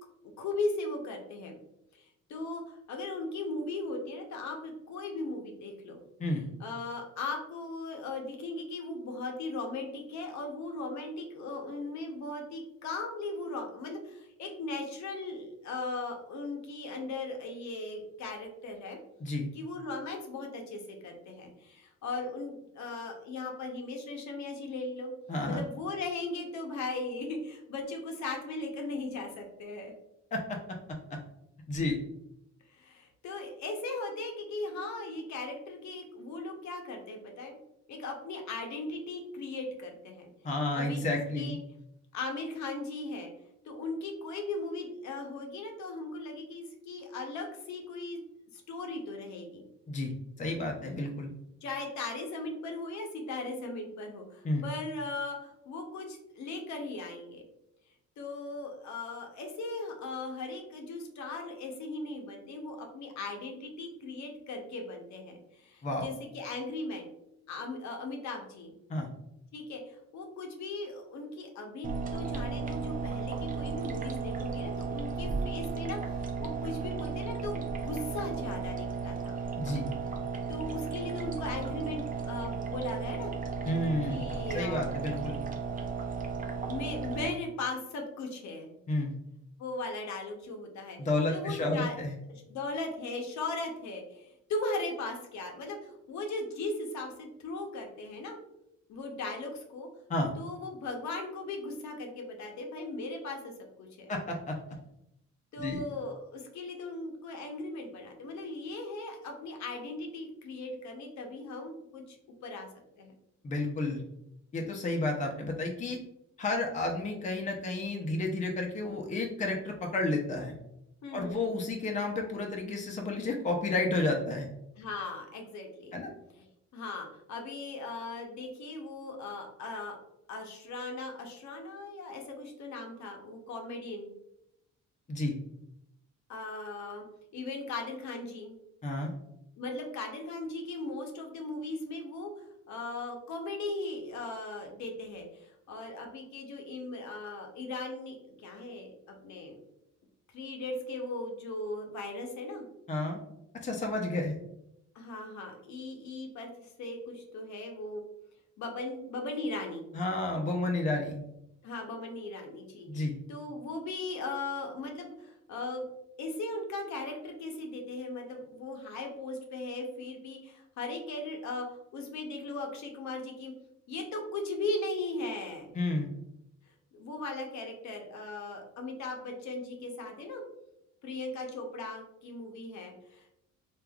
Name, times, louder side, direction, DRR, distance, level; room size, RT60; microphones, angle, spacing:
voice 1, 0.4-1.6 1.9-6.0 6.6-19.0 19.5-25.1 25.5-29.9 32.7-37.6 37.9-40.3 40.7-41.6 42.1-43.3 43.6-48.2 48.5-49.7 51.6-57.5 58.2-67.1 67.5-68.8 69.5-79.4 80.5-83.3 84.1-84.9 86.7-88.7 89.6-91.0 91.3-92.0 92.3-98.4 98.9-99.9 100.4-103.5 103.8-104.1 105.5-112.7 113.0-113.1 121.0-121.5 124.8-126.0 126.7-130.0 130.3-134.1 136.3-137.0 137.3-138.6 139.6-149.6 150.3-152.7 154.9-158.0 158.6-159.9 161.6-165.9 166.2-173.5 173.9-175.8 176.9-180.4 181.0-183.3, left 2 dB, 65° left, 3 dB, 0.7 m, -38 dB
voice 2, 25.3-25.6 30.3-30.6 31.7-32.0 40.4-41.6 49.9-50.1 50.4-51.3 54.4-54.7 65.8-66.1 68.9-69.1 79.6-79.9 83.6-84.2 84.5-85.4 88.9-89.1 91.0-92.1 100.1-100.3 104.1-104.6 105.6-105.8 113.4-114.0 114.5-116.0 116.4-120.5 121.1-124.5 125.9-126.1 135.1-135.4 138.8-139.1 152.9-153.2 153.5-154.4 159.9-161.2 162.9-163.2 175.7-176.1, left 2 dB, 25° left, 2 dB, 0.5 m, -31 dB
sound 1, 71.8-87.3, right 4 dB, 30° right, 0.4 m, -35 dB
3.3 x 2.4 x 2.2 m, 0.82 s
cardioid pair, 90°, 30 cm